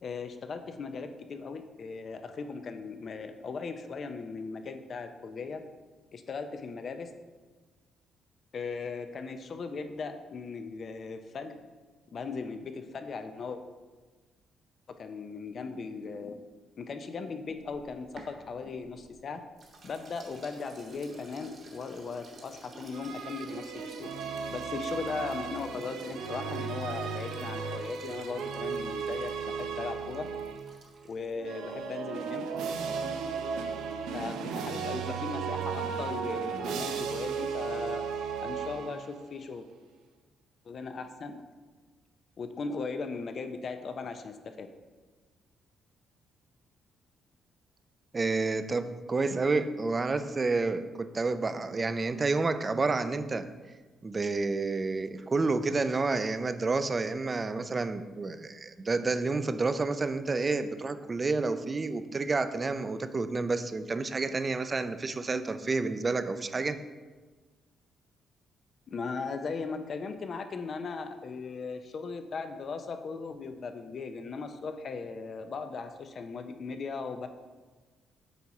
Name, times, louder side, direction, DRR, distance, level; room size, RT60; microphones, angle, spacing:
voice 1, 0.0-5.6 6.1-7.1 8.5-11.5 12.1-13.6 15.0-16.4 16.8-19.4 19.8-24.1 24.5-30.3 31.1-32.5 34.1-38.0 38.4-39.7 40.6-41.4 42.4-44.7 68.9-77.3, left 4 dB, 50° left, 8 dB, 0.5 m, -38 dB
sound 1, 17.6-19.2 19.6-31.3, right 2 dB, 50° right, 1.2 m, -51 dB
sound 2, 22.9-30.8 31.4-39.3, right 6 dB, 90° right, 0.5 m, -35 dB
voice 2, 48.1-53.5 54.0-66.8, right 3 dB, 30° right, 11 dB, 0.4 m, -29 dB
8.0 x 2.9 x 4.7 m, 1.3 s
cardioid pair, 90°, 0 cm